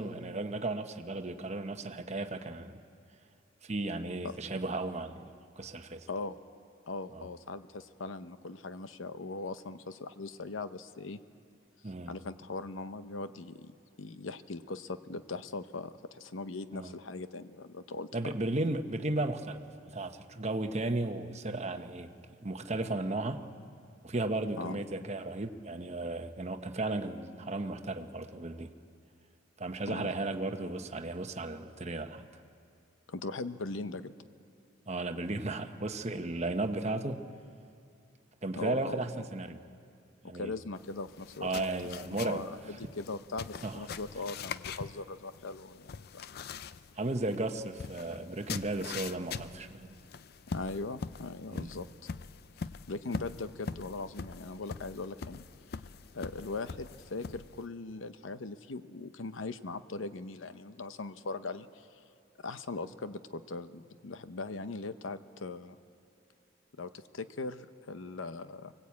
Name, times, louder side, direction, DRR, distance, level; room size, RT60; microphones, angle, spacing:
voice 1, 0.0-2.7 3.6-5.3 5.6-6.1 7.1-7.3 11.8-12.1 16.7-16.9 18.1-19.6 19.9-22.1 22.4-23.4 24.0-28.7 29.6-32.3 34.9-37.2 38.4-39.6 40.2-40.5 41.4-42.4 43.6-43.8 47.0-50.0 51.5-51.7, right 2 dB, 35° right, 7 dB, 1.0 m, -35 dB
voice 2, 6.1-6.4 6.9-11.2 12.1-18.3 24.6-24.8 29.9-30.1 33.1-34.1 38.5-39.0 40.3-41.7 42.1-46.3 50.5-51.9 52.9-55.4 56.1-62.0 62.4-65.8 66.8-68.7, left 3 dB, 85° left, 12 dB, 0.8 m, -40 dB
sound 1, 40.8-57.7, left 5 dB, 55° left, 0.4 m, -43 dB
23.5 x 17.5 x 8.5 m, 2.5 s
head